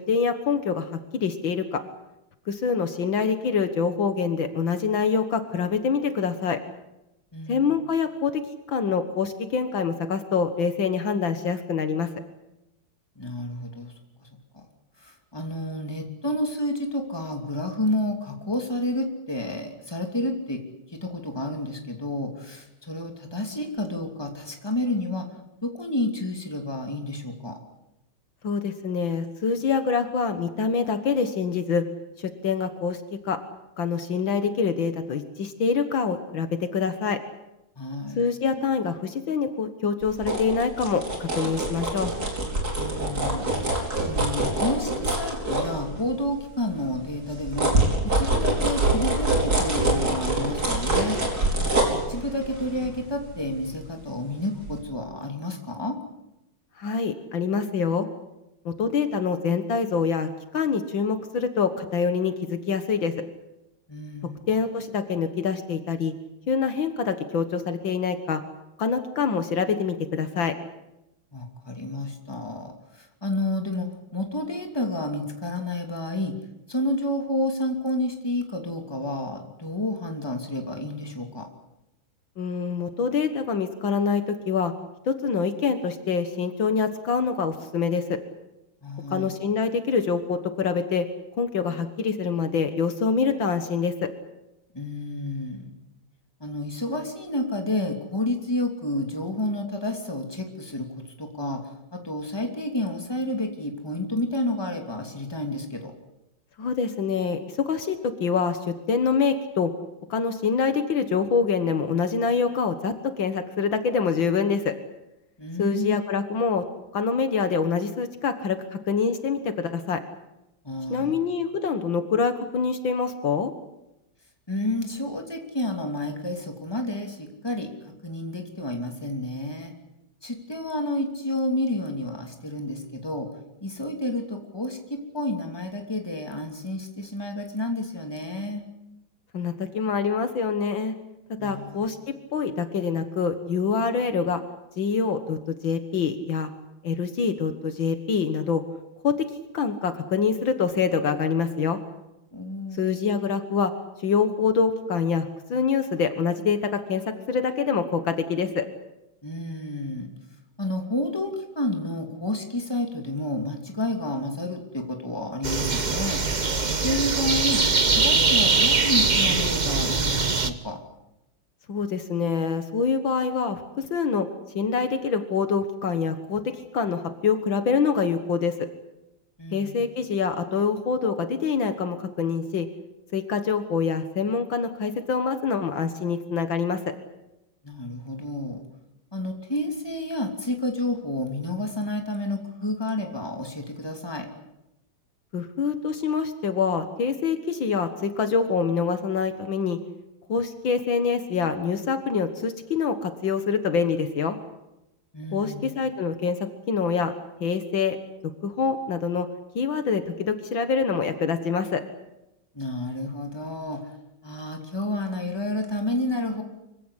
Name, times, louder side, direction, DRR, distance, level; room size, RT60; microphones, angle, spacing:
voice 1, 0.0-1.8 2.5-6.6 7.5-8.4 8.7-12.1 28.4-31.8 32.2-33.0 33.3-33.4 33.8-37.2 38.2-42.1 56.8-58.1 58.7-63.2 64.5-66.1 66.5-68.4 68.8-70.5 82.4-84.7 85.1-88.2 89.1-91.1 91.4-94.1 106.6-109.7 110.1-114.8 115.6-116.6 116.9-120.0 120.9-123.5 139.3-140.9 141.4-144.4 144.8-146.5 146.8-148.6 149.0-149.3 149.5-151.8 152.7-153.7 154.0-157.0 157.3-158.7 171.7-174.3 174.5-176.4 176.7-178.5 179.5-182.7 183.1-186.8 195.3-199.8 200.3-204.4 205.3-206.4 206.7-207.1 207.4-208.0 208.4-209.3 209.6-211.8, left 5 dB, 70° left, 9 dB, 2.1 m, -25 dB
voice 2, 7.3-7.8 13.2-13.9 14.2-14.3 14.5-14.7 15.0-20.6 20.9-25.3 25.6-27.6 37.8-38.2 42.8-43.6 44.0-47.7 48.2-51.2 51.9-56.0 63.9-64.4 71.3-76.4 76.7-81.5 88.8-89.3 94.7-95.7 96.4-105.9 115.4-116.0 120.6-121.1 124.5-127.7 128.0-129.7 130.2-133.3 133.6-138.6 141.4-141.9 152.3-153.0 159.2-160.1 160.6-167.6 167.9-170.8 179.4-179.8 187.6-188.6 189.1-194.3 205.1-205.7 212.5-213.9 214.2-216.4, left 1 dB, 10° left, 4 dB, 2.8 m, -30 dB
sound 1, 40.0-46.3 46.7-54.3 54.6-54.8, right 2 dB, 45° right, 5.3 m, -25 dB
sound 2, 165.4-170.5, right 4 dB, 30° right, 0.9 m, -22 dB
25.0 x 16.5 x 9.9 m, 0.90 s
omnidirectional pair, 2.2 m